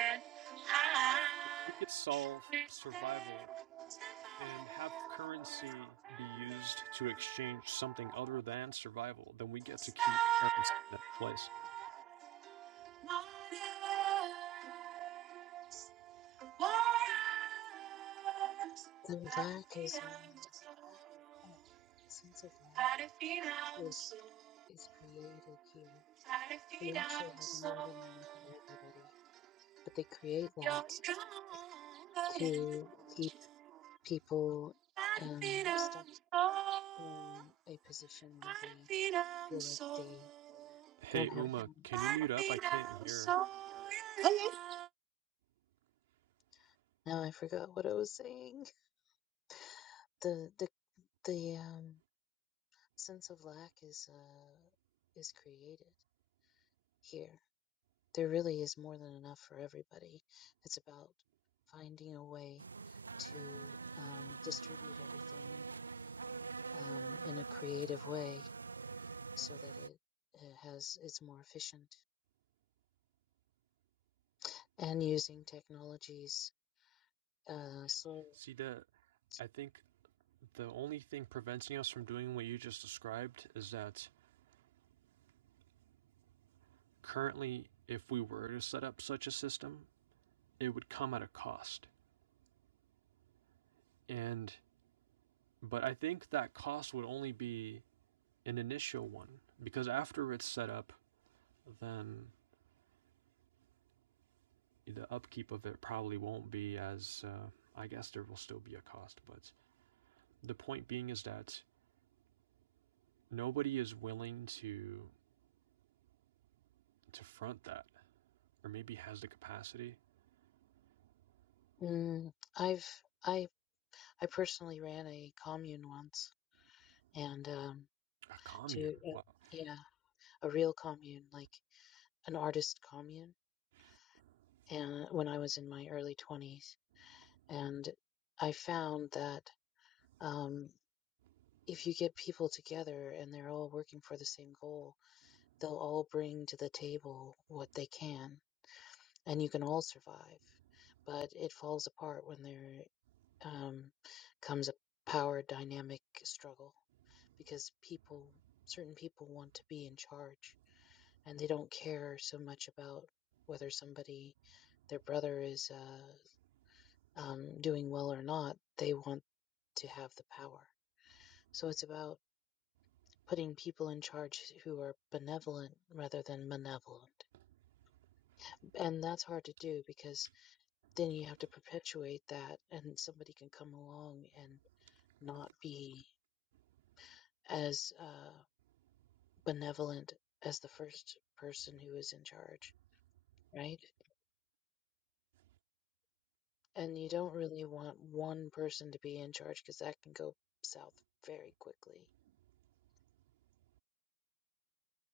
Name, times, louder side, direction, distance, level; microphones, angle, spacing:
voice 1, 0.0-1.8 2.5-8.2 9.8-19.5 19.9-21.8 22.7-25.6 25.9-26.0 26.2-29.9 30.6-32.5 33.8-34.0 35.0-36.0 36.3-37.5 38.4-41.0 41.9-44.9, right 14 dB, 35° right, 5.4 m, -40 dB
voice 2, 1.8-3.5 4.4-10.7 11.2-11.6 41.0-43.3 78.4-78.8 79.4-79.7 80.5-84.1 87.0-89.9 90.6-91.9 94.1-94.6 95.6-97.8 98.4-101.0 101.6-102.3 104.9-109.5 110.4-111.6 113.3-115.1 117.1-118.0 118.6-120.0 128.2-129.2 133.7-134.0 134.2-134.3 137.2-137.3 177.3-177.4, right 15 dB, 55° right, 5.0 m, -42 dB
voice 3, 19.0-20.4 20.9-21.0 21.4-21.6 22.1-22.9 23.8-24.1 24.7-26.0 26.8-29.1 29.9-30.8 32.3-33.3 34.0-34.8 35.2-36.0 37.0-38.9 39.5-40.3 41.1-41.5 47.1-48.7 49.5-50.7 51.2-52.0 53.0-54.7 55.2-55.8 57.0-57.4 58.1-61.1 61.7-62.6 63.2-65.6 66.7-68.5 69.4-70.0 70.3-72.0 74.4-76.5 77.5-78.3 79.3-79.4 121.8-123.5 123.9-126.3 126.6-127.9 128.4-129.2 129.5-129.9 130.2-131.5 131.7-133.3 133.9-134.1 134.7-138.0 138.4-139.5 139.8-139.9 140.2-140.8 141.7-148.4 148.7-150.4 150.7-152.9 153.4-154.7 155.1-156.7 157.1-158.4 158.7-163.1 163.5-166.2 166.7-166.9 167.2-169.2 169.8-170.7 171.0-172.2 173.3-177.1 178.4-180.5 181.0-184.6 185.2-186.1 187.0-188.4 189.5-192.7 193.5-193.8 196.8-200.3 200.6-200.9 201.2-202.1, left 11 dB, 30° left, 5.3 m, -43 dB
sound 1, 62.6-69.9, right 4 dB, 75° right, 2.6 m, -45 dB
figure-of-eight pair, 90°, 0 cm